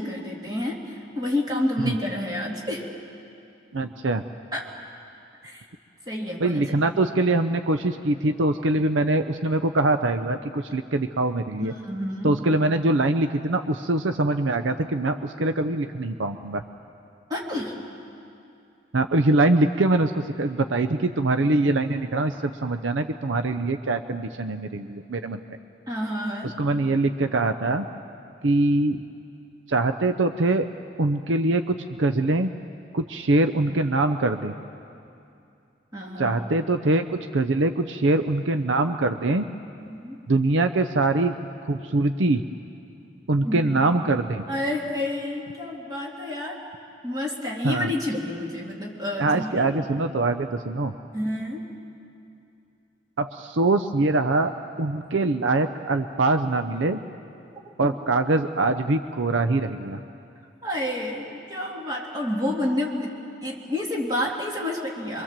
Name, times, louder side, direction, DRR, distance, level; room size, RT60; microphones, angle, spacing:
voice 1, 0.0-2.9 4.5-4.7 5.4-5.7 6.1-6.6 11.6-12.3 17.3-17.7 25.9-26.5 35.9-36.4 39.8-40.2 43.4-43.9 44.5-46.7 47.0-49.7 51.1-51.7 57.8-57.9 60.6-63.1 63.4-65.2, left 1 dB, 20° right, -2 dB, 2.7 m, -29 dB
voice 2, 3.7-4.2 6.4-11.7 12.2-16.6 18.9-25.4 26.6-27.9 28.4-29.0 29.7-30.7 31.0-32.5 32.9-34.5 36.2-39.5 40.3-41.3 41.6-42.4 43.3-44.4 47.6-47.9 49.2-50.9 53.2-54.5 54.8-57.0 57.8-60.0, right 2 dB, 75° right, 8 dB, 0.7 m, -23 dB
24.5 x 24.0 x 7.5 m, 2.6 s
head